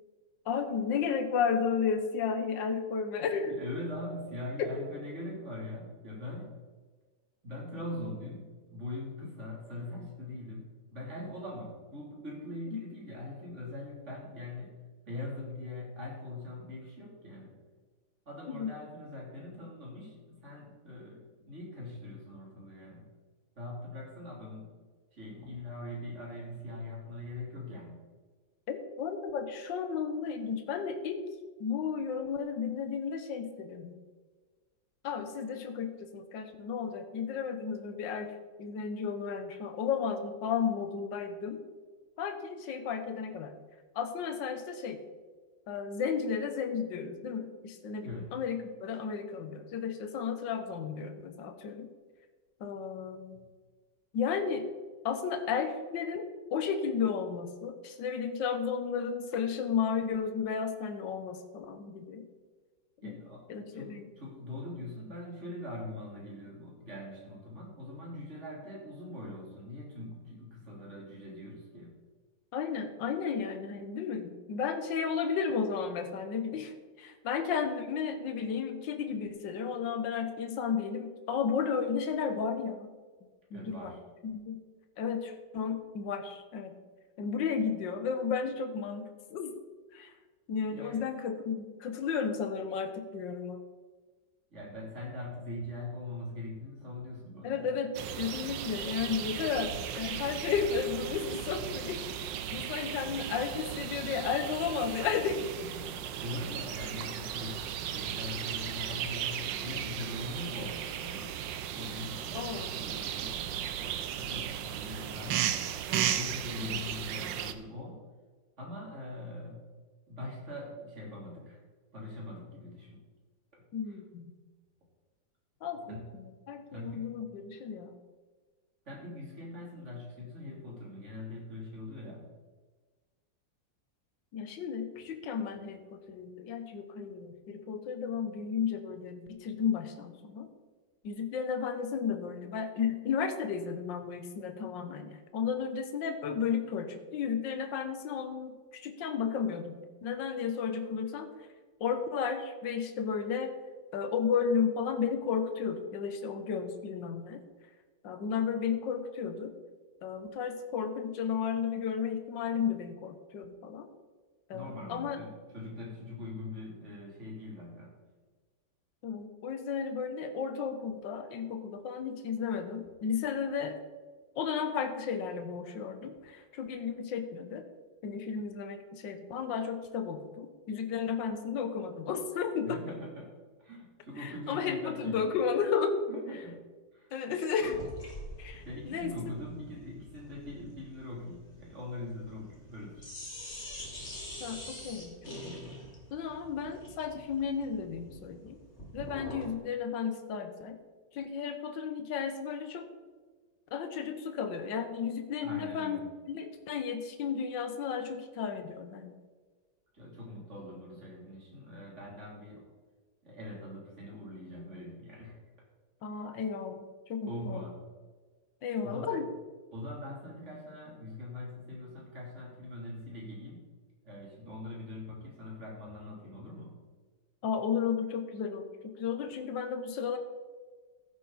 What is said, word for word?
Abi ne gerek vardı oraya siyahi el koymaya? Evet abi, siyahi elfe ne gerek var ya? Ya ben ben Trabzonluyum. Boyum kısa, sarı saçlı değilim. Ben elf olamam. Bu ırkla ilgili değil ki. Elfim özellik ben. Yani beyazım diye elf olacağım diye bir şey yok ki yani. Adam orada elfin özelliklerini tanımlamış. Sen e, niye karıştırıyorsun ortalığı yani? Rahatta bıraksana adamın şeyini. İlla öyle bir araya bir siyah yapmana gerek yok yani. Evet, bu arada bak şu anlamda ilginç. Ben de ilk bu yorumları dinlediğimde şey istedim. Abi siz de çok ırkçısınız karşımda ne olacak? Yediremediniz mi bir elf izleyici yolunu vermiş falan. Olamaz mı falan modundaydım. Belki şeyi fark edene kadar. Aslında mesela işte şey e, zencilere zenci diyoruz değil mi? İşte ne bileyim Evet. Amerikalılara Amerikalı diyoruz. Ya da işte sana Trabzonlu diyoruz mesela atıyorum. Ee, Yani aslında elflerin o şekilde olması, işte ne bileyim Trabzonluların sarışın, mavi gözlü, beyaz tenli olması falan gibi. E, a- Ya da işte çok ne- çok doğru diyorsun. Ben şöyle bir argümanla geliyorum, gelmiştim o zaman. O zaman cüceler de uzun boylu olsun. Niye tüm cü- kısalara cüce diyoruz ki? Aynen, aynen yani hani değil mi? Ben şey olabilirim o zaman mesela ne bileyim. Ben kendimi ne bileyim kedi gibi hissediyorum. O zaman ben artık insan değilim. Aa bu arada öyle şeyler var ya. Evet, Dur bak. var. Evet şu an var. Evet. Yani buraya gidiyor ve bu bence çok mantıksız. Yani o Yani yüzden katıl- katılıyorum sanırım artık bu yoruma. yani ben, sen de artık zenci elf olmaması gerektiğini savunuyorsun burada Evet yani. evet kesinlikle yani yeter artık. Yani her şey bu bir İnsan kendini erk hissediyor diye erk olamaz yani. Olur mu ya? Yani bu şeyden dolayı insan kendini kötü hisseder olur mu o? Bu bir Aa, yani ben şöyle söyleyeyim, benim cevapladığım o. Ama eee, başta şey yapamadık. Barışamadık gibi düşün. hmm. Sen, Olsun. Belki sen bir yolumuz görüşür ya. sen peki Yüzüklerin Efendisi'ni mi daha çok seviyorsun, Harry Potter mı? Genelde hep böyle şey oluyor ya. Ya şimdi küçükken ben Harry Potter'ı izledim. Gerçi yok hayır. Harry Potter'ı da ben büyüyünce böyle bitirdim baştan sona. Yüzüklerin Efendisi'ni de böyle. Ben üniversitede izledim ben bu ikisini de tamamen yani. Ondan öncesinde hep böyle bölük pörçüktü. Yüzüklerin Efendisi'ne onun küçükken bakamıyordum. Neden diye soracak olursan orklar ve işte böyle e, o Gollum falan beni korkutuyordu. Ya da işte o göz bilmem ne. Ya bunlar böyle beni korkutuyordu. E, Bu tarz korkunç canavarları görme ihtimalim de beni korkutuyordu falan. E, Normal bu. Ama Ço- çocuklar için çok uygun bir e, şey değil zaten. Hı. O yüzden hani böyle ortaokulda, ilkokulda falan hiç izlemedim. Lisede de o dönem farklı şeylerle boğuşuyordum. Çok ilgimi çekmedi. Hani film izlemek şey falan daha çok kitap okudum. Yüzüklerin Efendisi'ni de okumadım aslında. Çok Ama okuyucu Harry çocuk Potter'da gibi. okumadım. Evet. Ben ikisini de Neyse. okudum. İki, ikisinin de fi- filmleri okey. Yani onları izledim, okey. Öyledir. Ha, okey. Okey. O zaman ben sadece filmlerini izlediğimi söyleyeyim. Ve bence Yüzüklerin Efendisi daha güzel. Çünkü Harry Potter'ın hikayesi böyle çok daha çocuksu kalıyor. Yani Yüzüklerin Aynen öyle. Efendisi cidden yetişkin dünyasına daha çok hitap ediyor bence. Çok, çok mutlu oldum bunu söylediğin için. Ee, benden bir evet alıp seni uğurlayacağım. Öyle diyeyim yani. Aa eyvallah. Çok on mutlu puan. oldum. O zaman, Eyvallah. o zaman ben sana birkaç tane, Yüzüklerin Efendisi'ni seviyorsan, birkaç tane film önerisiyle geleyim. Ee, şimdi onlara bir dönüp bakayım. Sana fragmanlarını atayım, olur mu? Aa olur olur çok güzel olur. Çok güzel olur çünkü ben de bu sıralar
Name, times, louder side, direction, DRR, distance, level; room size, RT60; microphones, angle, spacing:
voice 1, 0.5-3.6 4.6-4.7 12.7-12.8 18.5-18.7 28.7-31.2 31.6-34.0 35.0-38.3 38.6-41.6 42.2-43.5 43.9-45.0 45.7-51.9 52.6-53.4 54.1-54.7 55.0-62.3 63.0-63.2 63.5-64.1 72.5-82.9 83.5-83.9 84.2-84.6 85.0-86.8 87.2-89.5 89.9-90.1 90.5-93.6 97.4-102.0 102.5-105.5 112.3-112.7 116.7-116.8 123.7-124.3 125.6-126.0 126.5-127.9 134.3-140.5 141.0-151.3 151.8-153.5 153.9-157.4 158.0-159.5 160.0-163.9 164.5-165.2 169.0-173.8 174.4-177.6 178.0-182.8 184.2-186.0 187.1-187.8 188.4-189.1 194.4-195.6 196.1-198.6 198.9-200.8 201.1-202.9 203.7-209.1 216.0-216.8 217.1-217.6 218.6-219.3 227.4-230.2, left 6 dB, 80° left, 7 dB, 1.7 m, -33 dB
voice 2, 3.5-6.6 7.4-14.8 15.1-17.5 18.2-23.1 23.6-24.7 25.1-28.1 48.0-48.4 53.3-53.5 63.0-63.4 63.7-72.0 83.5-84.0 90.7-91.1 94.5-97.7 105.6-115.7 116.1-118.0 118.6-119.6 120.1-121.6 121.9-123.0 123.5-124.0 125.9-126.0 126.7-127.1 128.8-132.3 164.5-168.0 182.6-183.3 183.6-185.2 186.1-187.1 188.6-193.1 205.4-206.1 209.9-212.7 213.2-215.4 216.1-216.3 217.3-217.8 218.8-219.2 219.7-223.7 224.0-226.8, left 2 dB, 40° right, -3 dB, 3.5 m, -42 dB
sound 1, 97.9-117.5, right 10 dB, 85° right, 1.4 m, -36 dB
sound 2, 187.6-192.7 193.0-199.6, left 1 dB, 35° left, 3.0 m, -45 dB
15.0 x 8.2 x 4.1 m, 1.4 s
omnidirectional pair, 2.0 m